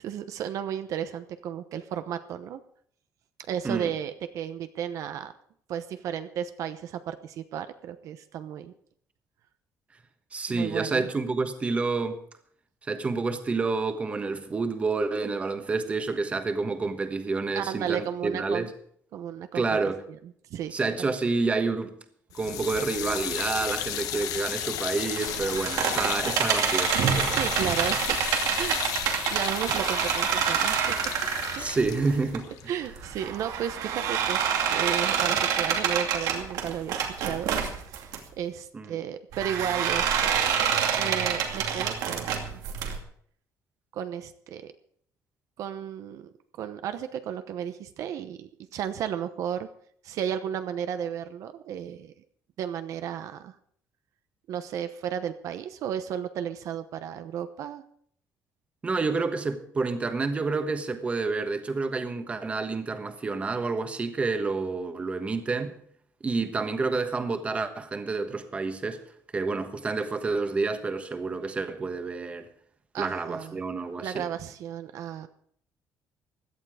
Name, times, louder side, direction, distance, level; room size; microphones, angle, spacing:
voice 1, 0.0-2.6 3.5-5.3 5.7-8.7 10.5-11.1 17.5-18.7 19.1-19.8 20.5-20.7 27.4-28.3 28.5-28.9 29.3-31.0 31.5-31.8 32.7-37.6 37.9-40.5 41.0-42.6 43.9-44.7 45.6-46.3 46.6-49.7 50.0-52.1 52.6-53.5 54.5-57.8 72.9-73.6 74.0-75.3, right 9 dB, 65° right, 0.9 m, -33 dB
voice 2, 10.3-12.2 12.9-18.7 19.5-20.0 20.7-22.0 22.3-27.3 31.6-32.5 38.7-38.9 58.8-65.8 66.2-69.0 69.3-72.5 73.0-74.3, right 4 dB, 20° right, 1.3 m, -29 dB
sound 1, 22.3-33.4, left 11 dB, 85° left, 1.4 m, -33 dB
sound 2, 25.1-32.4 32.8-38.2 39.3-43.0, right 8 dB, 90° right, 2.6 m, -27 dB
16.5 x 11.5 x 4.9 m
cardioid pair, 165°, 6 cm